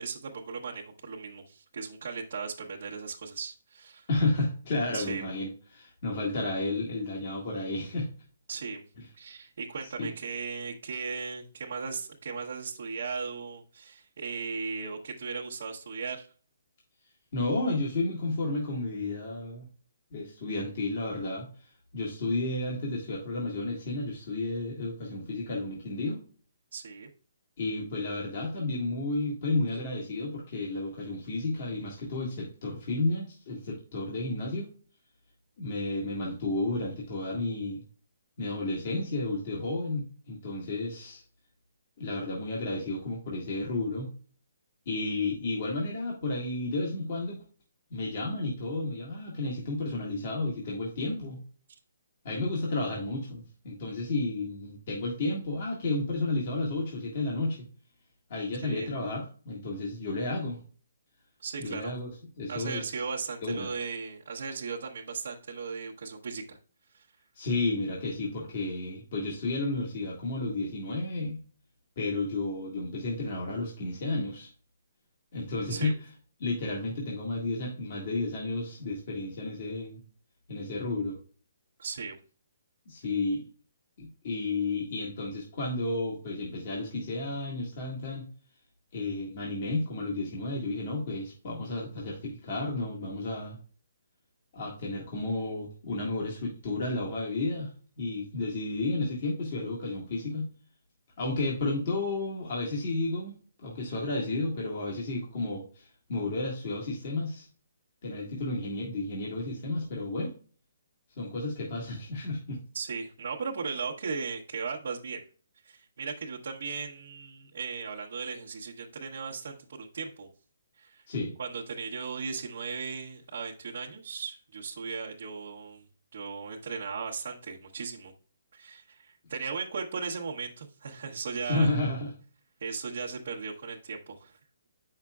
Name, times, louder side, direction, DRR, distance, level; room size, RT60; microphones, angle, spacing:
voice 1, 0.0-4.1 4.9-5.2 8.5-8.8 9.2-16.3 26.7-27.1 58.6-58.9 61.4-61.9 62.5-66.6 66.9-67.0 75.7-75.9 81.8-82.2 112.7-115.2 115.6-120.3 120.8-121.0 121.4-125.8 126.1-128.1 128.5-131.7 132.6-134.4, right 5 dB, 60° right, -4 dB, 1.0 m, -37 dB
voice 2, 4.1-8.1 9.8-10.1 17.3-19.7 20.1-26.2 27.6-34.7 35.6-37.8 38.4-41.2 42.0-44.1 44.8-47.4 47.9-51.4 52.2-57.6 58.3-60.6 61.6-62.1 62.4-62.9 63.4-63.7 67.3-71.4 72.0-74.5 75.3-76.0 76.4-80.0 80.5-81.2 82.8-83.5 84.0-88.3 88.9-93.6 94.5-97.7 98.0-100.5 101.2-103.3 103.6-107.5 108.0-110.3 111.2-112.6 121.1-121.3 131.5-132.1, left 2 dB, 45° left, -3 dB, 1.7 m, -32 dB
7.3 x 5.7 x 2.4 m, 0.40 s
hypercardioid pair, 160°, 0 cm